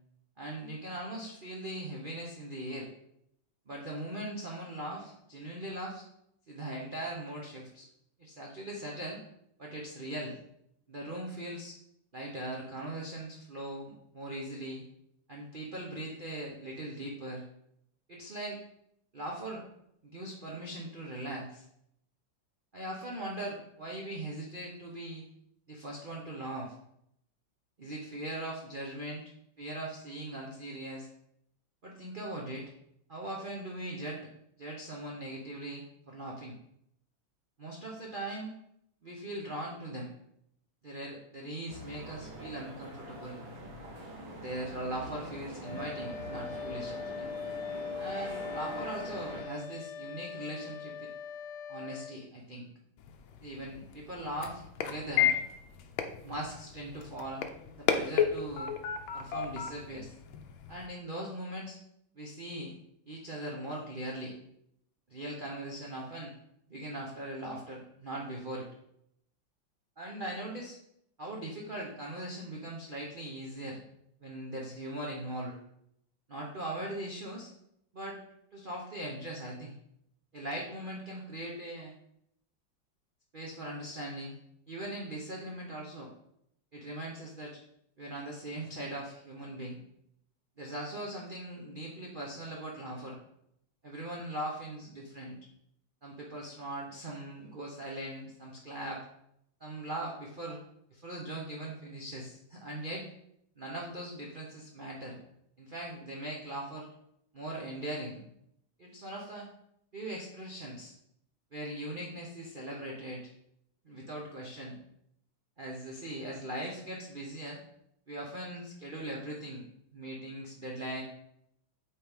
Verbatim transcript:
and you can almost feel the heaviness in the air. But the moment someone laughs, genuinely laughs, see the entire mood shifts. It's actually subtle, but it's real. The room feels lighter, conversations flow more easily, and people breathe a little deeper. It's like laughter gives permission to relax. I often wonder why we hesitate to be the first one to laugh. Is it fear of judgment, fear of seeing unserious? But think about it. How often do we judge, judge someone negatively for laughing? Most of the time, we feel drawn to them. Their, their ease make us feel uncomfortable. Their laughter feels inviting, not foolish actually. And laughter also has this unique relationship with honesty, I think. See, when people laugh together, masks tend to fall, the pressure to perform disappears. And in those moments, we see each other more clearly. Real conversation often begin after a laughter, not before it. And I notice how difficult conversation becomes slightly easier when there's humor involved. Not to avoid the issues, but to soften the edges, I think. A light moment can create a space for understanding. Even in disagreement also, it reminds us that we are on the same side of human being. There's also something deeply personal about laughter. Everyone laughs is different. Some people snort, some go silent, some clap, some laugh before before the joke even finishes. And yet none of those differences matter. In fact, they make laughter more endearing. It's one of the few expressions where uniqueness is celebrated without question. As you see, as life gets busier, we often schedule everything, meetings, deadline,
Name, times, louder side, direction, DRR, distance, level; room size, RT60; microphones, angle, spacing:
voice 1, 0.4-2.9 3.7-6.0 6.5-7.9 8.2-9.2 9.6-10.4 10.9-11.8 12.1-14.8 15.3-17.4 18.1-18.6 19.1-19.6 20.0-21.6 22.7-25.2 25.7-26.7 27.8-29.2 29.6-31.1 31.8-32.7 33.1-34.3 34.6-36.6 37.6-38.5 39.0-40.1 40.8-43.4 44.4-47.2 48.0-51.1 51.7-52.7 53.4-55.4 56.2-57.5 57.8-58.7 59.1-60.1 60.7-61.8 62.2-62.7 63.1-64.3 65.1-66.3 66.7-68.7 70.0-70.8 71.2-73.8 74.2-75.6 76.3-77.5 77.9-78.2 78.5-79.7 80.3-81.9 83.3-84.4 84.7-86.1 86.7-87.6 88.0-89.8 90.6-93.2 93.8-95.4 96.0-99.0 99.6-100.6 100.9-103.1 103.6-105.2 105.6-106.9 107.3-108.2 108.8-109.5 109.9-110.9 111.5-113.2 113.8-114.8 115.6-117.6 118.1-119.6 119.9-121.0, right 1 dB, 45° right, -2 dB, 0.7 m, -40 dB
sound 1, 41.7-49.4, right 1 dB, 85° right, 2.0 m, -44 dB
Wind instrument woodwind instrument, 45.6-52.2, left 6 dB, 75° left, 1.2 m, -41 dB
sound 2, 53.0-60.9, left 8 dB, 90° left, 1.5 m, -33 dB
8.7 x 3.8 x 3.5 m, 0.75 s
omnidirectional pair, 2.2 m